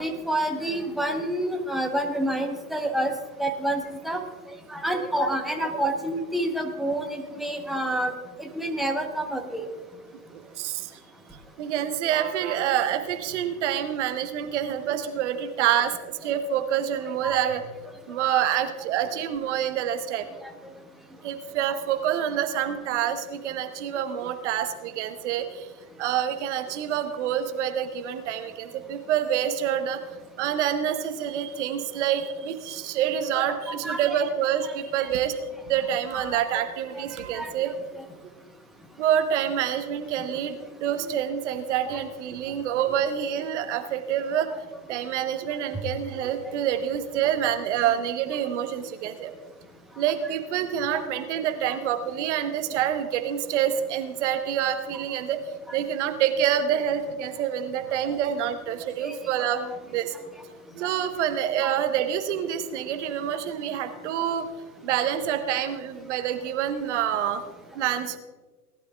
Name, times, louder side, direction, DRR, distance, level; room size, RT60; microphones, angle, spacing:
voice 1, 0.0-3.1 3.4-4.2 4.7-8.1 8.4-9.6 17.2-17.4 33.3-34.2 36.1-36.6 37.3-37.5 40.9-41.0 58.4-58.5 59.0-59.1 61.6-61.7, right 1 dB, ahead, 2 dB, 1.0 m, -28 dB
voice 2, 10.3-11.0 11.6-15.9 16.2-17.6 18.1-20.3 21.2-25.7 26.0-30.0 30.4-35.4 35.7-37.7 39.0-44.5 44.9-49.3 50.0-55.4 55.7-60.1 60.7-64.5 64.8-67.4 67.7-68.2, right 9 dB, 45° right, 8 dB, 1.2 m, -27 dB
19.0 x 11.5 x 2.4 m, 1.3 s
hypercardioid pair, 115°, 47 cm